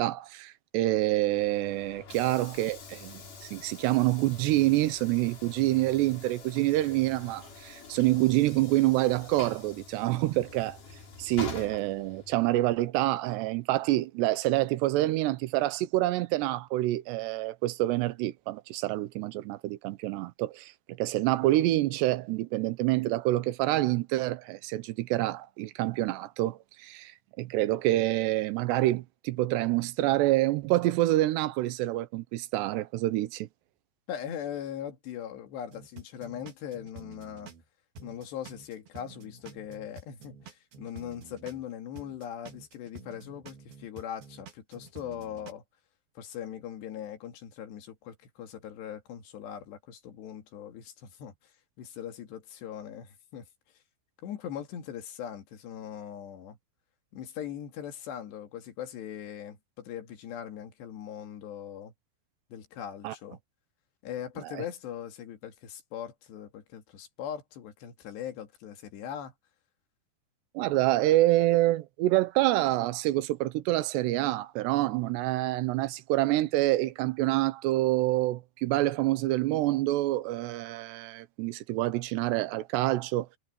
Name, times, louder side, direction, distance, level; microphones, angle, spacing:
voice 1, 0.0-10.8 11.2-20.7 21.0-27.1 27.4-33.5 63.0-63.2 64.4-64.6 70.5-83.3, right 17 dB, 85° right, 3.0 m, -27 dB
Train / Sliding door, 1.2-12.6, left 5 dB, 50° left, 5.6 m, -46 dB
voice 2, 34.1-37.5 38.0-45.6 46.2-51.5 51.8-53.5 54.2-56.6 57.1-61.9 62.5-63.4 64.0-69.3, left 9 dB, 90° left, 4.4 m, -40 dB
sound 1, 35.7-37.7 38.0-41.7 42.0-45.5, right 4 dB, 65° right, 5.2 m, -49 dB
omnidirectional pair, 4.8 m